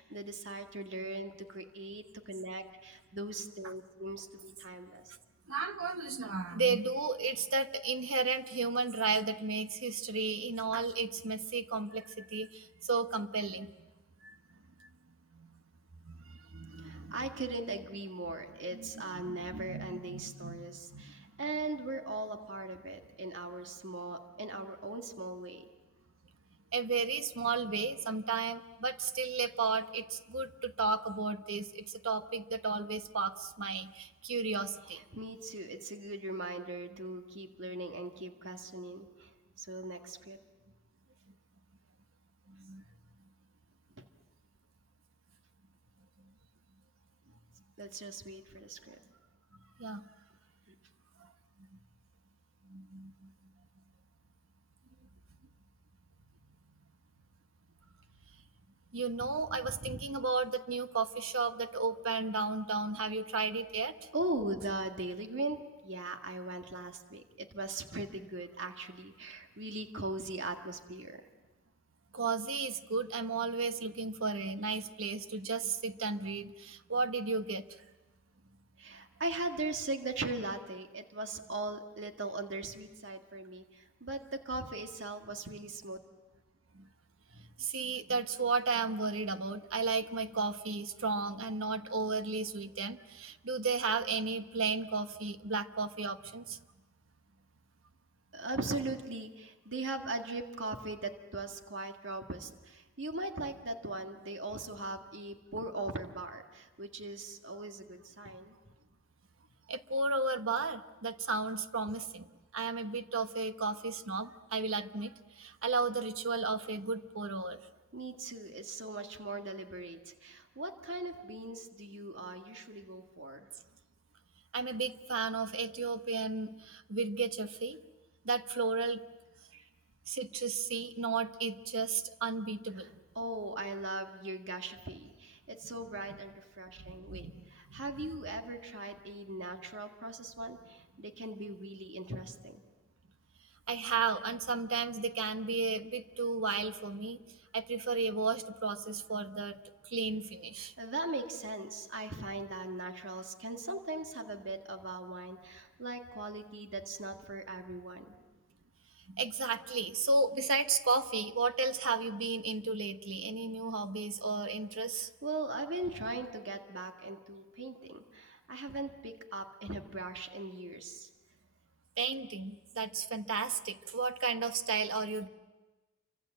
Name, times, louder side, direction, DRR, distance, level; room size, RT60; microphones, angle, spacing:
voice 1, 0.0-5.1 16.8-25.6 34.9-39.3 39.6-40.4 44.0-44.1 47.8-49.0 59.6-60.0 64.1-71.2 78.8-86.0 98.3-108.6 117.9-123.5 129.5-129.7 133.2-142.6 150.6-158.2 165.0-171.1, right 2 dB, 60° right, 4 dB, 1.9 m, -40 dB
voice 2, 5.5-13.7 14.2-14.4 14.8-14.9 15.3-15.6 16.0-17.3 18.7-21.0 26.7-35.0 42.5-42.8 49.8-50.0 51.2-51.3 52.6-53.3 58.9-64.1 72.1-77.7 86.7-86.9 87.3-96.6 109.7-112.3 112.5-115.1 115.4-117.6 124.5-127.8 128.2-129.0 130.1-132.9 136.8-137.8 143.7-147.2 147.5-149.6 149.8-150.7 159.1-165.1 172.0-175.3, right 4 dB, 80° right, 9 dB, 1.2 m, -34 dB
29.5 x 25.0 x 7.7 m, 1.2 s
head